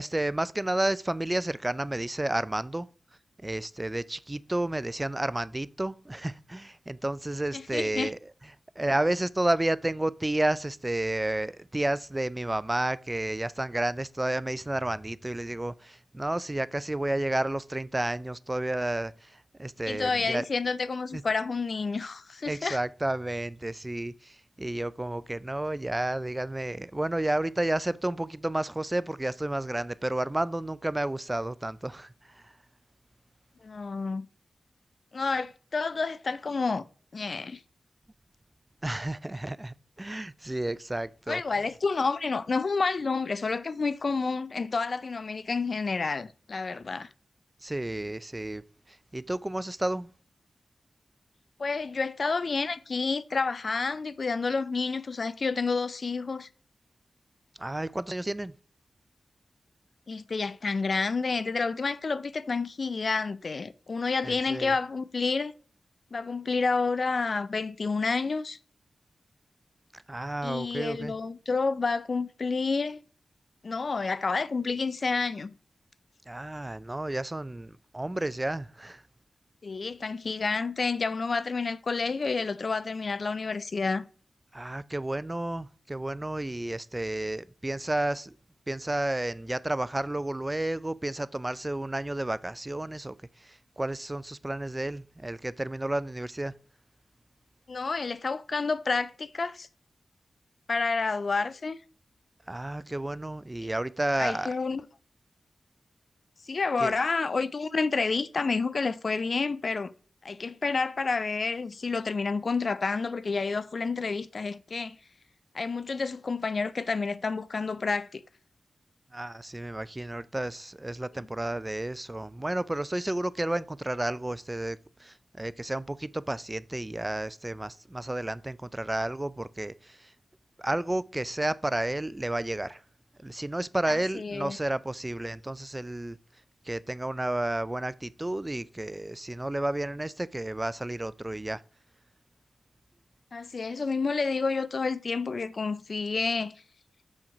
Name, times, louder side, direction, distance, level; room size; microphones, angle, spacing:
voice 1, 0.0-2.9 3.4-8.2 8.8-20.5 21.1-21.2 22.5-32.5 38.8-41.4 47.6-48.6 48.9-50.1 57.6-58.5 64.2-64.7 69.9-71.1 76.3-79.0 84.5-88.4 88.7-93.2 93.4-96.5 102.5-104.5 106.8-107.0 119.1-130.1 130.6-132.8 133.2-136.2 136.7-141.6, right 1 dB, 20° right, 0.4 m, -31 dB
voice 2, 7.5-8.1 19.9-22.8 33.6-34.3 35.1-36.8 37.1-37.6 41.3-47.1 51.6-56.5 60.1-65.5 66.1-68.6 70.4-73.0 73.6-75.5 79.6-84.0 97.7-99.7 100.7-101.8 104.2-104.8 106.5-109.9 110.2-115.0 115.5-118.2 133.9-134.6 143.3-146.5, left 4 dB, 60° left, 0.5 m, -29 dB
6.4 x 4.3 x 5.8 m
cardioid pair, 50°, 0 cm